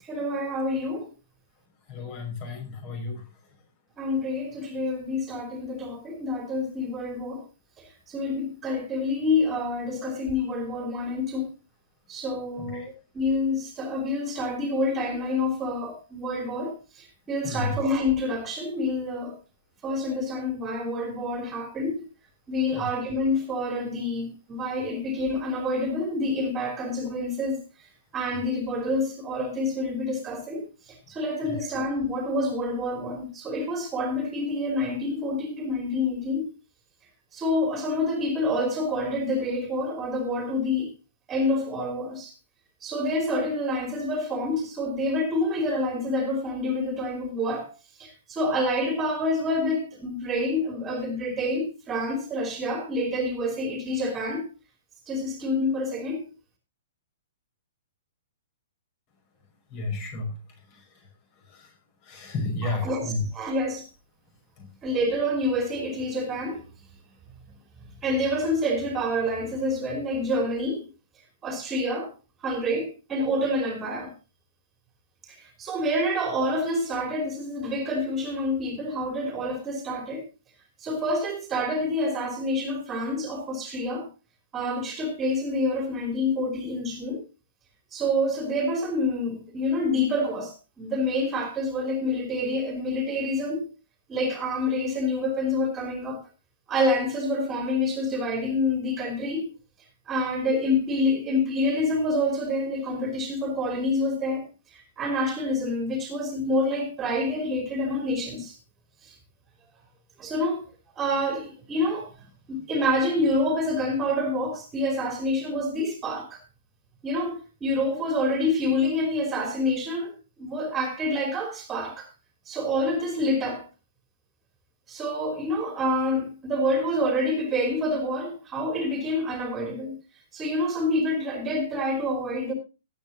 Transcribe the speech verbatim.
Hello, hi, how are you? Hello, I'm fine. How are you? I'm great. So today we'll be starting the topic that is the World War. So we'll be collectively uh, discussing the World War One and Two. Okay. So we'll st- uh, we'll start the whole timeline of uh, World War. We'll start from the introduction. We'll uh, first understand why World War happened. We'll argument for the why it became unavoidable, the impact, consequences, and the rebuttals. All of this we'll be discussing. So let's understand what was World War One. So it was fought between the year nineteen fourteen to nineteen eighteen. So some of the people also called it the Great War or the war to the end of all wars. So there certain alliances were formed. So there were two major alliances that were formed during the time of war. So allied powers were with Britain, uh, with Britain, France, Russia, later U S A, Italy, Japan. Just excuse me for a second. Yeah, sure. Yeah, Yes, yes. Later on, U S A, Italy, Japan, and there were some Central Power alliances as well, like Germany, Austria, Hungary, and Ottoman Empire. So where did all of this started? This is a big confusion among people. How did all of this started? So first, it started with the assassination of Franz of Austria, uh, which took place in the year of nineteen forty in June. So, so there were some, you know, deeper cause. The main factors were like military, militarism, like arm race and new weapons were coming up. Alliances were forming, which was dividing the country, and impe- imperialism was also there. Like competition for colonies was there, and nationalism, which was more like pride and hatred among nations. So now, uh, you know, imagine Europe as a gunpowder box. The assassination was the spark. You know, Europe was already fueling and the assassination was acted like a spark. So all of this lit up. So, you know, um, the world was already preparing for the war, how it became unavoidable. So, you know, some people tr- did try to avoid it.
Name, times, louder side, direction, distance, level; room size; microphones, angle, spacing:
voice 1, 0.0-1.1 4.0-7.4 8.1-11.5 12.1-19.4 19.8-22.0 22.5-27.6 28.1-36.5 37.3-40.9 41.3-42.3 42.8-47.7 48.0-54.5 55.1-56.2 62.6-63.9 64.8-66.6 68.0-70.9 71.4-72.1 72.4-74.1 75.3-80.2 80.8-84.1 84.5-87.2 87.9-93.6 94.1-96.2 96.7-99.5 100.1-104.4 104.7-108.6 109.0-109.2 110.2-110.6 111.0-112.1 112.5-116.4 117.0-120.1 120.4-122.1 122.5-123.7 124.9-130.0 130.3-132.5, left 1 dB, 20° right, 3.0 m, -27 dB
voice 2, 1.9-3.3 10.0-10.3 12.6-12.9 17.4-17.7 22.7-22.9 31.4-31.6 59.7-60.4 60.7-60.9 61.5-61.7 62.0-63.3 64.6-64.7, left 3 dB, 35° left, 5.6 m, -32 dB
18.0 x 8.7 x 2.8 m
figure-of-eight pair, 115°, 0 cm